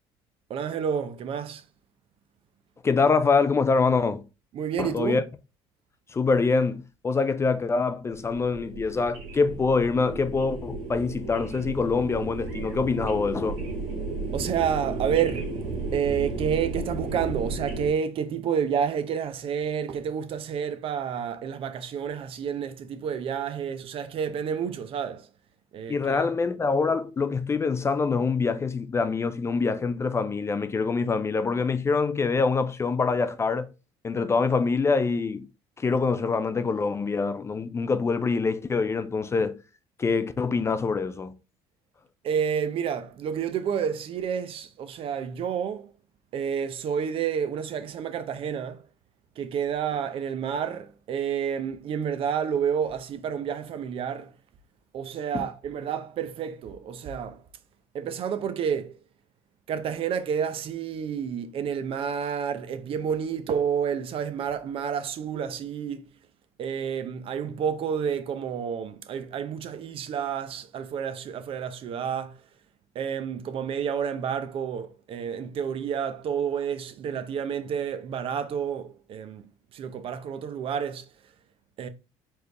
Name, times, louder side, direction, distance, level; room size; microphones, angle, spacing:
voice 1, 0.5-1.6 4.5-5.2 14.3-15.5 15.9-25.3 25.7-26.2 42.2-45.9 46.3-48.8 49.4-54.3 54.9-57.4 57.9-59.0 59.7-66.0 66.6-72.4 72.9-79.4 79.7-81.1 81.8-81.9, right 7 dB, 50° right, 0.6 m, -29 dB
voice 2, 2.8-4.2 4.8-5.2 6.1-13.6 25.9-33.7 34.0-35.5 35.8-39.6 40.0-41.4 55.3-55.5, left 4 dB, 25° left, 0.4 m, -25 dB
sound 1, 8.1-17.9, right 3 dB, 90° right, 2.0 m, -34 dB
4.5 x 3.3 x 3.3 m
supercardioid pair, 95°, 12 cm